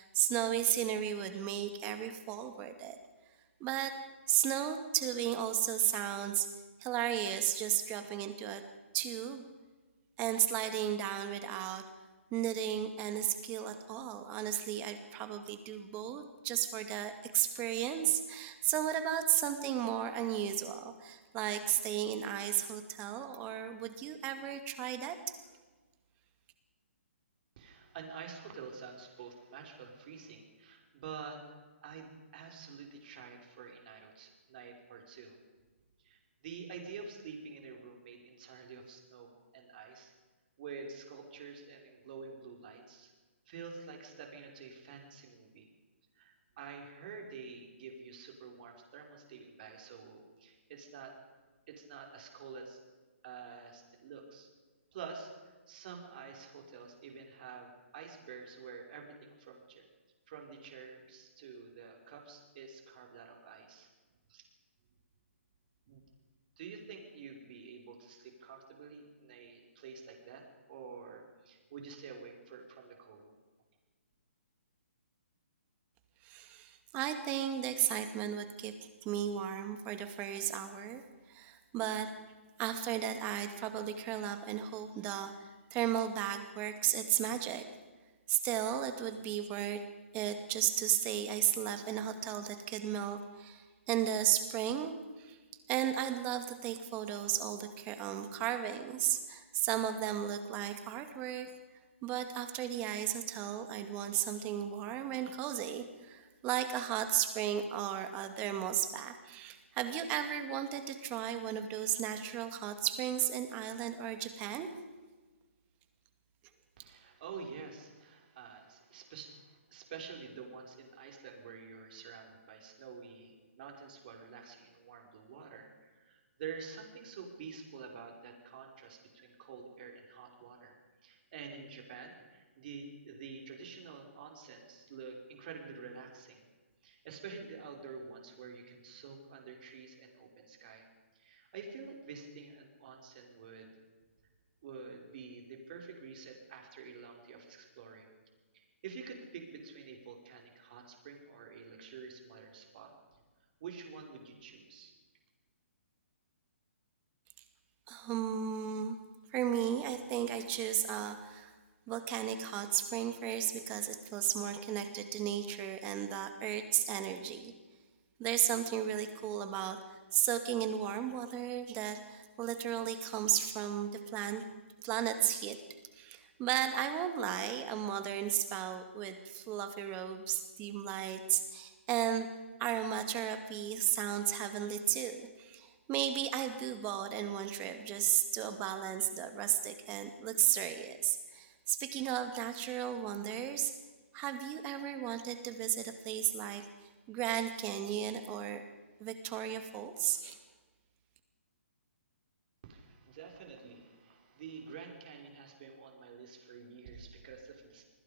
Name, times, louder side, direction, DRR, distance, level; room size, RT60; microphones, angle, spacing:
voice 1, 0.0-3.0 3.6-3.9 4.3-6.5 6.8-8.6 8.9-9.5 10.2-11.8 12.3-25.2 76.2-78.7 79.0-81.0 81.3-82.1 82.6-87.6 88.3-89.8 90.1-95.4 95.7-101.5 102.0-114.7 157.9-159.0 159.3-161.5 161.9-167.5 168.2-174.4 174.8-175.6 175.9-182.3 182.6-193.7 194.1-198.6 199.0-200.4, right 11 dB, 25° right, 7 dB, 2.3 m, -34 dB
voice 2, 27.6-31.4 31.8-35.4 36.0-40.1 40.6-43.1 43.5-45.7 46.1-51.1 51.7-52.8 53.2-54.5 54.9-59.9 60.3-63.9 64.3-64.4 65.9-66.0 66.6-70.4 70.7-73.3 116.8-136.4 136.8-140.9 141.1-143.7 144.6-148.1 148.5-152.9 153.6-154.9 202.6-207.8, right 5 dB, 45° right, 1 dB, 5.6 m, -48 dB
28.5 x 21.0 x 5.3 m, 1.3 s
hypercardioid pair, 150°, 7 cm